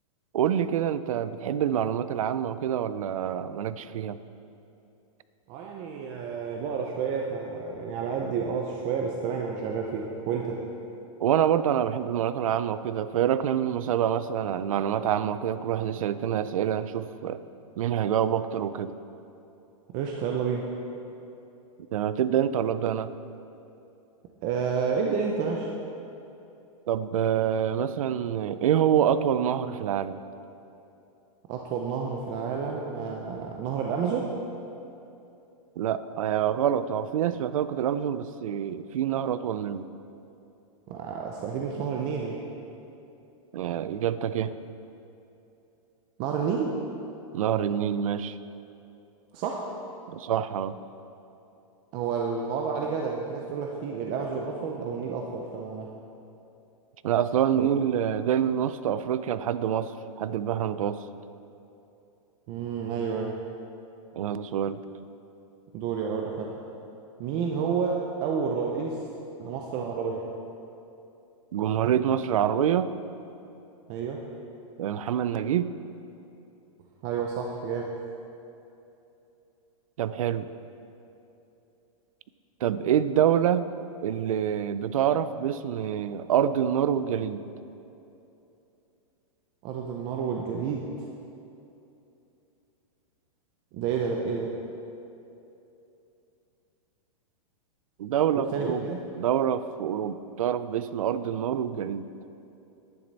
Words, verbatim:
قول لي كده، انت بتحب المعلومات العامة وكده ولا مالكش فيها؟ اه يعني آه، بقرا شوية ف يعني على قدي اه شوية بس تمام يعني شغال فيه وانت. وانا برضه انا بحب المعلومات العامة وكده، فايه رأيك نعمل مسابقة مثلا عن معلومات عامة وكده، كل واحد يسأل التاني أسئلة نشوف مين هيجاوب اكتر وكده. قشطة يلا بينا. ده تبدأ انت ولا ابدأ انا؟ آه ابدأ انت ماشي. طب آه، مثلا ايه هو اطول نهر في العالم؟ أطول نهر في العالم آه نهر الأمازون. لا هي غلط، هو في ناس بتعتقد الامازون بس في نهر اطول منه. آه، بس أكيد مش نهر النيل. يعني اجابتك ايه؟ نهر النيل. نهر النيل ماشي. صح. صح أهو. هو الموضوع عليه جدل يعني، في ناس تقول لك في الأمازون أطول أو النيل أطول ف لا اصلا النيل جاي من وسط افريقيا لحد مصر لحد البحر المتوسط. امم أيوه أيوه. هذا سؤال. دوري أقول لك أنا. مين هو أول رئيس لمصر العربية؟ جمهورية مصر العربية. أيوه. محمد نجيب. أيوه صح جامد. طب حلو. طب ايه الدولة اللي بتعرف باسم أرض النار والجليد؟ أرض النار والجليد. ده إيه ده إيه ده؟ دولة قول في تاني قول أوروبا، تاني. دولة في أوروبا تعرف باسم أرض النار والجليد.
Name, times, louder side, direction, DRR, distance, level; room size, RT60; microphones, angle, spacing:
voice 1, 0.3-4.2 11.2-17.4 17.8-18.9 21.9-23.1 26.9-30.2 35.8-39.9 43.5-44.6 47.3-48.4 50.1-50.8 57.0-59.9 60.2-61.0 64.2-64.8 71.5-72.9 74.8-75.7 80.0-80.5 82.6-83.6 84.0-87.4 98.0-98.9 99.2-102.0, right 9 dB, 70° right, 14 dB, 0.5 m, -26 dB
voice 2, 5.5-10.6 19.9-20.7 24.4-25.7 31.5-34.3 40.9-42.4 46.2-46.7 49.3-49.7 51.9-55.9 57.6-57.7 62.5-63.3 65.7-66.5 67.2-69.0 69.4-70.2 73.9-74.2 77.0-77.9 89.6-90.9 93.7-94.5 98.4-99.0, right 6 dB, 25° right, 0 dB, 0.5 m, -30 dB
10.5 x 9.8 x 4.1 m, 2.8 s
supercardioid pair, 170°, 18 cm